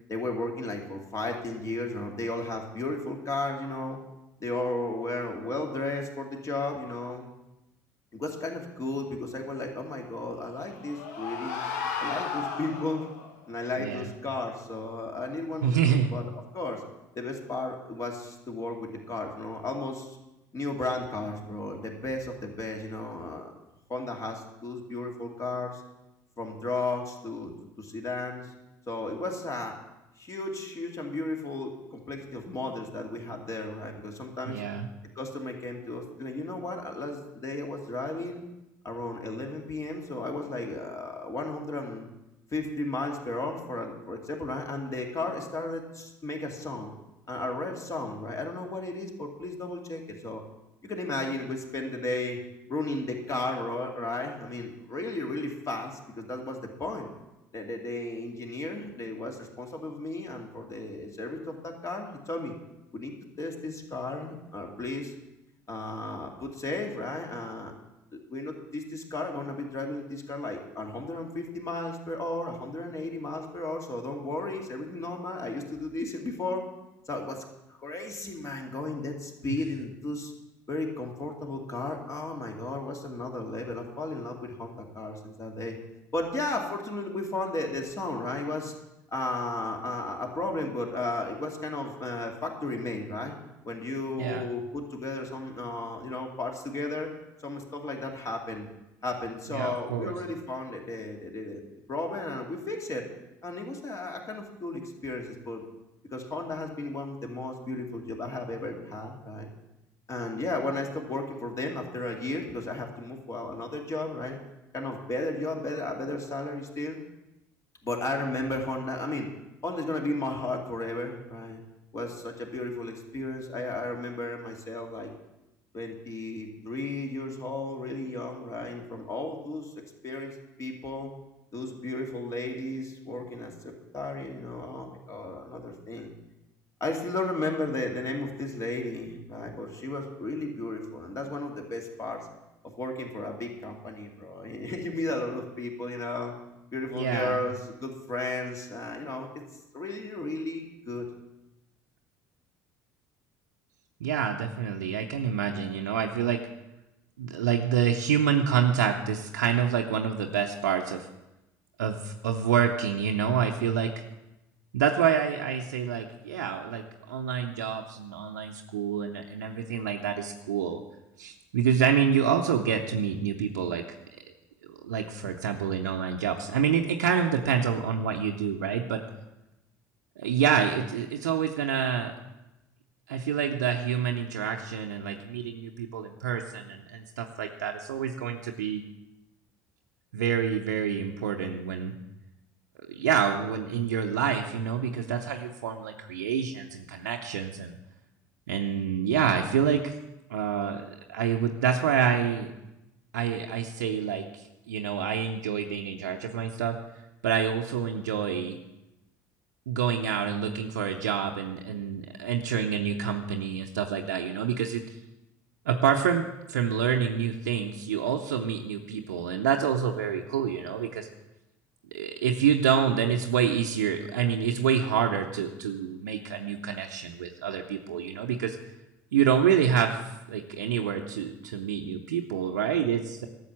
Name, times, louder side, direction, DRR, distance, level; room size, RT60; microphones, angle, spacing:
voice 1, 0.1-4.0 4.4-7.3 8.1-11.6 12.0-13.1 13.5-16.8 17.2-20.2 20.5-23.5 23.9-25.8 26.4-27.5 27.8-28.5 28.9-29.8 30.2-34.6 35.2-38.5 38.8-42.1 42.5-46.9 47.3-50.4 50.8-52.4 52.7-57.1 57.5-62.5 62.9-65.1 65.7-67.7 68.3-76.6 77.1-77.4 77.7-80.3 80.7-85.8 86.1-88.7 89.1-93.3 93.6-97.1 97.4-98.7 99.0-101.6 101.9-103.1 103.4-105.6 106.1-109.5 110.1-114.4 114.7-117.0 117.8-119.3 119.6-121.6 121.9-125.1 125.7-129.7 130.0-131.1 131.5-136.1 136.8-142.3 142.6-146.3 146.7-149.3 149.7-151.1, left 2 dB, 35° left, 2 dB, 2.4 m, -34 dB
sound 1, 10.3-13.3, left 6 dB, 70° left, 1.3 m, -34 dB
voice 2, 13.8-14.1 15.6-16.1 34.5-34.9 94.2-94.4 99.5-100.1 146.9-147.4 154.0-156.4 157.2-161.1 161.8-163.9 164.7-170.8 171.2-173.8 174.8-179.0 180.2-182.1 183.1-188.8 190.1-191.9 192.9-197.8 198.5-199.9 200.3-200.8 201.1-202.5 203.1-206.8 207.2-208.6 209.7-214.8 215.7-221.1 221.9-228.6 229.1-233.3, right 8 dB, 80° right, 3 dB, 0.6 m, -27 dB
12.5 x 7.3 x 7.3 m, 0.94 s
figure-of-eight pair, 60°, 9 cm